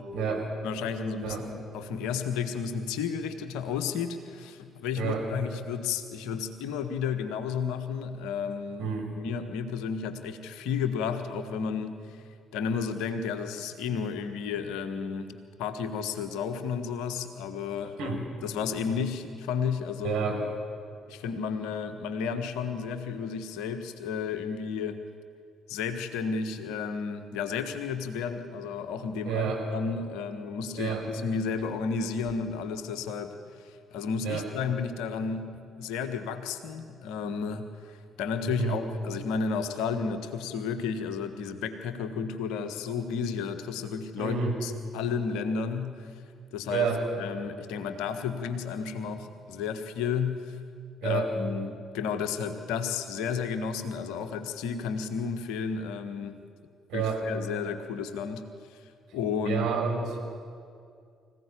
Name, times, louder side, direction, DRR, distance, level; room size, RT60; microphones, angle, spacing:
voice 1, 0.1-0.5 1.2-1.4 5.0-5.2 8.8-9.1 18.0-18.2 20.0-20.4 29.3-29.6 30.8-31.0 34.2-34.4 38.6-38.8 44.2-44.5 46.7-47.0 51.0-51.3 56.9-57.2 59.4-60.2, right 6 dB, 60° right, -1 dB, 5.2 m, -29 dB
voice 2, 0.6-12.2 12.5-20.2 21.1-25.0 25.7-33.3 33.6-46.1 46.5-46.9 47.2-50.6 51.0-56.4 56.9-58.8 59.1-59.7, left 6 dB, 65° left, 8 dB, 1.4 m, -32 dB
24.5 x 16.0 x 8.5 m, 2.3 s
figure-of-eight pair, 45°, 0 cm